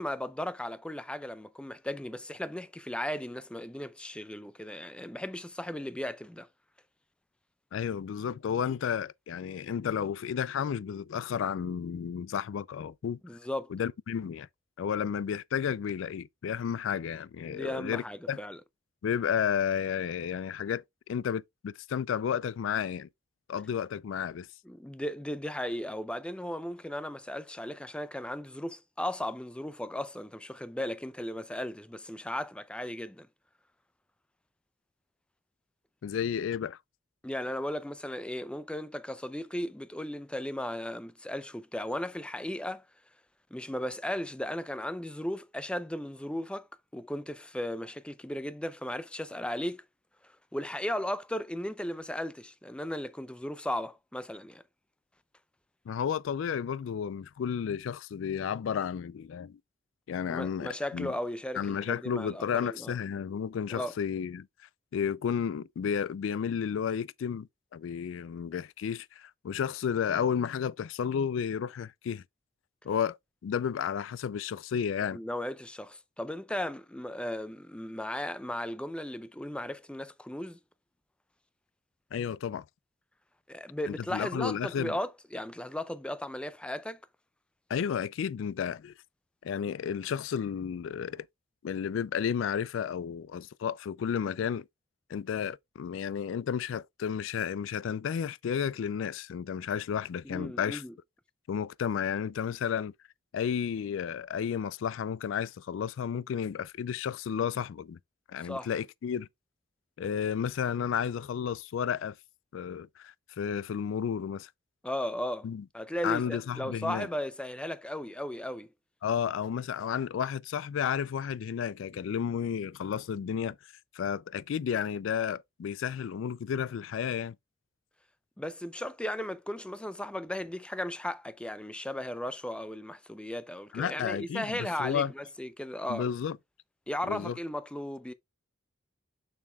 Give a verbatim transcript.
ما بقدرك على كل حاجة لما تكون محتاجني، بس احنا بنحكي في العادي، الناس ما الدنيا بتشتغل وكده يعني، ما بحبش الصاحب اللي بيعتب ده. ايوه بالظبط. هو انت يعني انت لو في ايدك حاجه مش بتتاخر عن صاحبك او اخوك، بالظبط. وده المهم يعني. هو لما بيحتاجك بيلاقيك، دي اهم حاجه يعني. دي اهم غير حاجة كده فعلا. بيبقى يعني حاجات انت بت- بتستمتع بوقتك معاه يعني، تقضي وقتك معاه بس. دي, دي, دي حقيقة. وبعدين هو ممكن انا ما سألتش عليك عشان كان عندي ظروف اصعب من ظروفك اصلا، انت مش واخد بالك، انت اللي ما سألتش، بس مش هعاتبك عادي جدا. زي ايه بقى؟ يعني انا بقول لك مثلا ايه، ممكن انت كصديقي بتقول لي انت ليه ما بتسألش وبتاع، وانا في الحقيقة مش ما بسألش، ده انا كان عندي ظروف اشد من ظروفك، وكنت في مشاكل كبيرة جدا فما عرفتش أسأل عليك. والحقيقة الاكتر ان انت اللي ما سألتش، لان انا اللي كنت في ظروف صعبة مثلا يعني. ما هو طبيعي برضه، هو مش كل شخص بيعبر عن ال... يعني م- عن مشاكله او عن يشارك الحاجات دي مشاكله مع بالطريقة الاخرين، نفسها اه. يعني. ممكن شخص اه. ي... يكون بي... بيميل اللي هو يكتم، ما بي... ما بيحكيش. وشخص لا- أول ما حاجة بتحصل له بيروح يحكيها. هو ده بيبقى على حسب الشخصية يعني. نوعية الشخص. طب انت م- آه، مع مع الجملة اللي بتقول معرفة الناس كنوز؟ أيوه طبعا. ب- أنت في بتلاحظ الأول لها والآخر، تطبيقات، يعني بتلاحظ لها تطبيقات عملية في حياتك؟ أيوه أكيد. أنت يعني الشخص ال- اللي بيبقى ليه معرفة أو أصدقاء في كل مكان، أنت يعني أنت مش هت مش ه... مش هتنتهي احتياجك للناس. أنت مش عايش لوحدك يعني، أنت عايش في امم. في مجتمع يعني. أنت مثلا أي أي مصلحة ممكن عايز تخلصها، ممكن يبقى في إيد الشخص اللي هو صاحبك ده يعني. صح. بتلاقي كتير. آه، مثلا أنا عايز أخلص ورقة في في في المرور مثلا، اه اه، هتلاقي اللي يس... عندي لو صاحبي صاحب هناك. هيسهلها لك قوي قوي قوي. اه، او مثلا او عن واحد صاحبي عارف واحد هناك هيكلمه يخلص له الدنيا. فاكيد يعني ده بيسهل امور كتيره في الحياه يعني. بس بشرط يعني ما تكونش مثلا صاحبك ده هيديك حاجة مش حقك، يعني مش شبه الرشوة او المحسوبيات او كده، يعني لا اكيد، يسهلها بس عليك هو بس كده، اه. بالظبط. يعرفك ايه بالظبط. المطلوب.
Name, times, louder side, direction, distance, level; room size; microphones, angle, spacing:
voice 1, 0.0-6.5 13.2-13.7 17.5-18.6 24.7-33.3 37.2-42.8 43.5-46.7 46.9-49.8 50.5-54.6 60.3-62.9 63.7-63.9 75.1-80.6 83.5-87.0 100.2-100.9 108.4-108.7 114.8-115.5 115.7-118.7 128.4-136.1 136.9-138.1, left 1 dB, 5° left, 0.4 m, -36 dB
voice 2, 7.7-13.2 13.7-14.5 14.8-18.4 19.0-23.1 23.5-24.5 36.0-36.8 55.9-59.6 60.1-61.1 61.6-64.5 64.9-72.2 72.8-73.2 73.4-75.2 82.1-82.6 83.9-85.0 87.7-88.9 89.4-91.2 91.6-94.6 95.1-100.8 101.5-102.9 103.3-108.0 108.3-109.3 110.0-112.2 112.5-114.5 115.4-115.6 116.0-117.1 119.0-123.6 123.9-127.4 133.7-135.1 135.9-136.4 137.1-137.3, left 7 dB, 85° left, 0.3 m, -32 dB
6.9 x 6.6 x 2.2 m
head